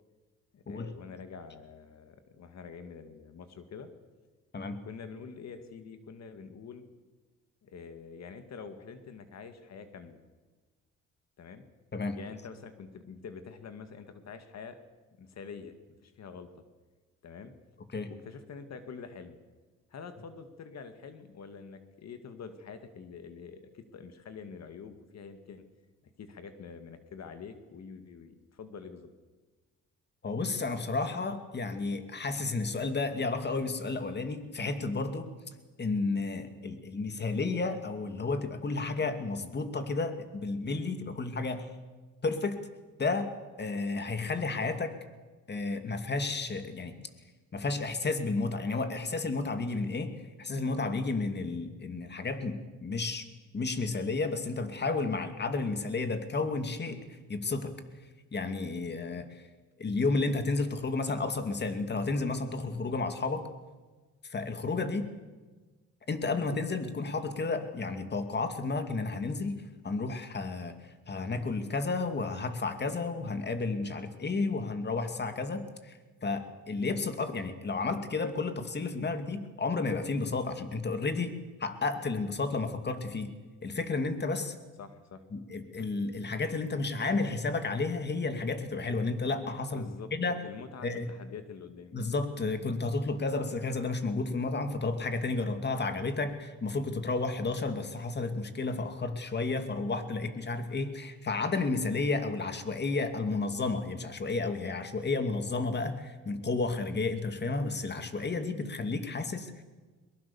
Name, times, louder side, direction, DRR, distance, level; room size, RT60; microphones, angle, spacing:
voice 1, 0.5-3.9 4.9-6.9 7.6-10.2 11.4-11.6 12.2-14.8 15.2-16.5 17.2-17.5 18.1-19.4 19.9-25.7 26.2-29.1 84.8-85.2 89.7-91.9, left 5 dB, 60° left, 9 dB, 2.2 m, -46 dB
voice 2, 30.2-35.3 35.8-41.7 42.2-42.6 43.0-43.3 43.6-45.0 45.5-47.0 47.5-53.3 53.5-57.8 58.3-59.4 59.8-63.5 64.2-65.1 66.1-83.3 83.6-84.6 85.3-90.4 90.8-91.1 91.9-109.6, left 3 dB, 35° left, 8 dB, 2.5 m, -32 dB
22.0 x 21.0 x 7.2 m, 1.3 s
cardioid pair, 90°, 30 cm